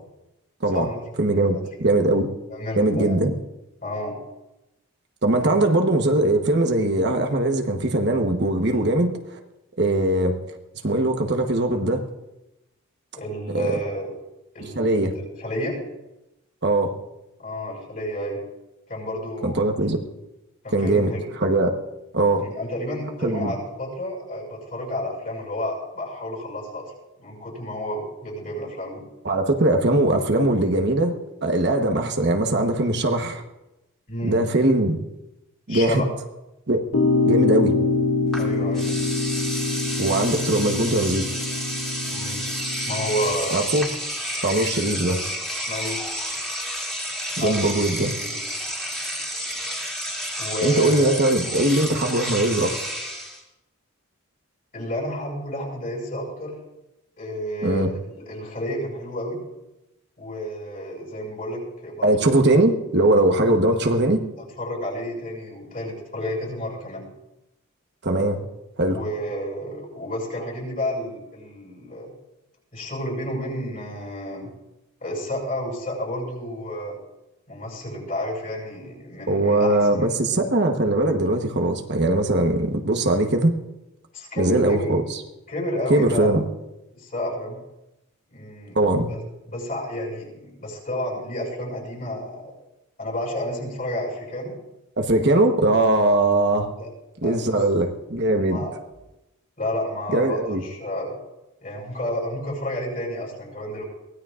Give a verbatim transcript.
طبعا فيلم جامد جامد قوي. بأمانة جامد فعلا. جدا. اه. طب ما انت عندك برضو مسلسل فيلم زي احمد عز، كان فيه فنان وكبير وجامد. آه اسمه ايه اللي هو كان طالع فيه ظابط ده؟ ال آه ال- الخلية. الخلية. اه اه الخلية ايوه. كان كان برضو طالع فيه ظابط. كان كان فيلم جامد حلو. حاجة. اه. انا تقريبا تقريبا قعدت كان فترة آه، بتفرج على افلامه، اللي هو بحاول اخلصها اصلا من كتر ما هو بجد بيعمل افلام. على فكرة أفلامه أفلامه اللي جميلة، آه، الأقدم أحسن. يعني مثلا عندك فيلم الشبح، ده امم. فيلم جاحد، الشبح. جامد قوي. ايوه ايوه. وعندك تبقى مجنون ترانزيت، مم. ما هو. عارفه؟ بتاع نور الشريف ده، ايوه جامد عارف. برضه جدا. انت قول لي مثلا ايه اللي انت حابه احمد عز اكتر؟ واللي انا حابه لاحمد عز اكتر آه، امم. ال- الخلية كان حلو قوي. وزي ما بقول لك يعني برضو تشوفه تاني، اللي هو لو حاجه قدامك تشوفها تاني. اتفرج عليه تاني وتالت، اتفرج عليه كذا مرة كمان. تمام، و... حلو. وبس كان عاجبني بقى ال... ال... الشغل بينه وبين آه، السقا. والسقا برضو آه، ممثل انت عارف يعني من هو من احسن. بس السقا خلي بالك دلوقتي خلاص بقى، يعني مثلا بتبص عليه كده بس مش زي كبر الاول قوي. خالص. كبر قوي كبر بقى فعلا. السقا فاهم. مم، بس طبعا. بس ع- يعني بس طبعا ليه افلام قديمه. انا بعشق، انا لسه متفرج على افريكانو. افريكانو، اه لا لسه اقول بص. لك جامد. ما لا لا ما جامد قوي. بقدرش. يعني ممكن ممكن اتفرج عليه تاني اصلا كمان دلوقتي.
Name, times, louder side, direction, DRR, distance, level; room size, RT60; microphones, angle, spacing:
voice 1, 1.2-2.3 2.8-3.3 5.2-9.2 9.8-10.4 10.8-12.1 13.5-13.7 14.8-15.1 16.6-16.9 19.4-20.0 20.7-21.1 21.4-21.7 22.1-22.5 23.2-23.5 29.2-33.4 34.2-35.0 35.7-36.0 36.7-36.8 37.3-37.7 40.0-41.3 43.5-43.9 44.4-45.2 47.4-48.2 50.6-52.9 57.6-57.9 62.0-64.2 68.0-68.4 68.8-69.0 79.3-83.5 84.4-85.2 85.9-86.4 88.7-89.1 95.0-96.7 97.2-98.6 100.1-100.6, right 2 dB, 50° right, 4 dB, 1.1 m, -21 dB
voice 2, 2.5-3.2 3.8-4.2 5.4-5.5 8.7-8.8 13.1-14.1 14.5-15.8 17.4-18.4 18.9-19.7 20.6-21.2 22.4-26.9 27.2-29.0 34.1-34.4 35.7-36.0 38.4-38.9 42.1-42.4 42.8-43.6 45.7-46.0 47.4-47.7 50.4-51.1 54.7-56.6 57.2-59.4 60.2-62.3 64.4-67.0 68.8-72.1 72.7-74.5 75.0-77.0 77.5-80.1 84.1-84.9 85.5-86.3 86.9-87.6 88.3-88.8 89.1-89.2 89.5-92.5 93.0-94.5 96.8-96.9 97.2-97.6 98.4-98.7 99.6-101.2 101.6-103.8, equal, 40° left, -2 dB, 6.6 m, -31 dB
sound 1, 36.9-43.3, left 3 dB, 65° left, 1.9 m, -24 dB
Engine / Domestic sounds home sounds, 38.3-38.4 38.7-53.4, equal, ahead, 2.7 m, -30 dB
23.0 x 17.0 x 2.5 m, 0.95 s
head